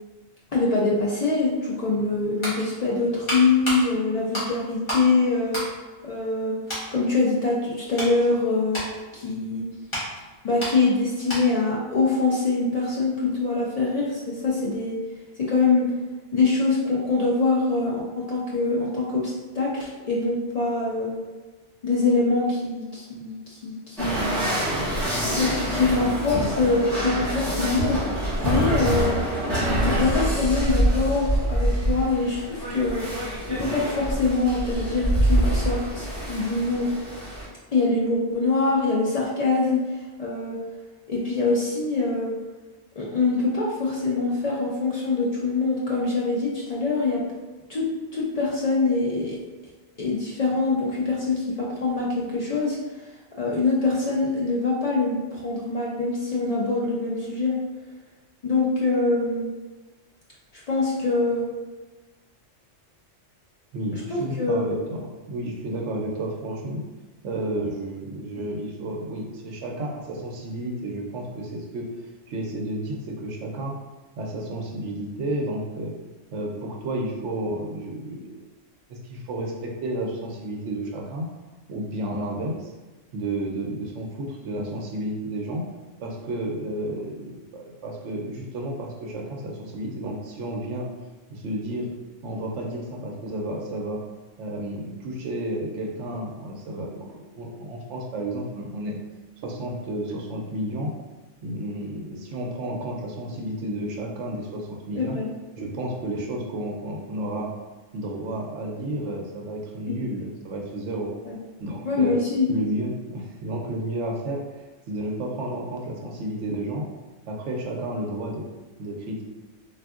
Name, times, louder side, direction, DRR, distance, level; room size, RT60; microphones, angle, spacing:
voice 1, 0.5-5.6 6.0-6.6 6.9-8.8 9.1-9.6 10.4-15.0 15.4-15.9 16.3-21.2 21.8-24.4 25.3-29.2 29.8-33.0 33.5-36.9 37.7-39.8 40.2-40.6 41.1-42.3 43.0-47.2 47.7-49.4 50.0-52.8 53.4-57.6 58.4-59.5 60.7-61.5 64.1-64.7 105.0-105.3 109.9-110.0 111.2-111.4 111.8-112.5, left 3 dB, 65° left, -5 dB, 0.4 m, -24 dB
sound 1, 2.1-5.1 5.4-6.4 6.7-6.9 7.5-11.7 12.0-12.2, equal, 25° left, 1.1 m, -33 dB
sound 2, 24.0-37.5, right 1 dB, 20° right, 1.4 m, -25 dB
voice 2, 63.7-66.8 67.2-71.9 72.3-73.8 74.2-75.9 76.3-78.4 78.9-81.3 81.7-82.7 83.1-85.6 86.0-90.9 91.3-91.9 92.2-94.0 94.4-99.0 99.4-100.9 101.4-105.2 105.6-107.5 107.9-111.1 111.6-112.2 112.5-116.9 117.3-118.5 118.8-119.2, right 1 dB, 75° right, 0 dB, 0.9 m, -31 dB
3.4 x 2.5 x 2.4 m, 1.2 s
omnidirectional pair, 1.3 m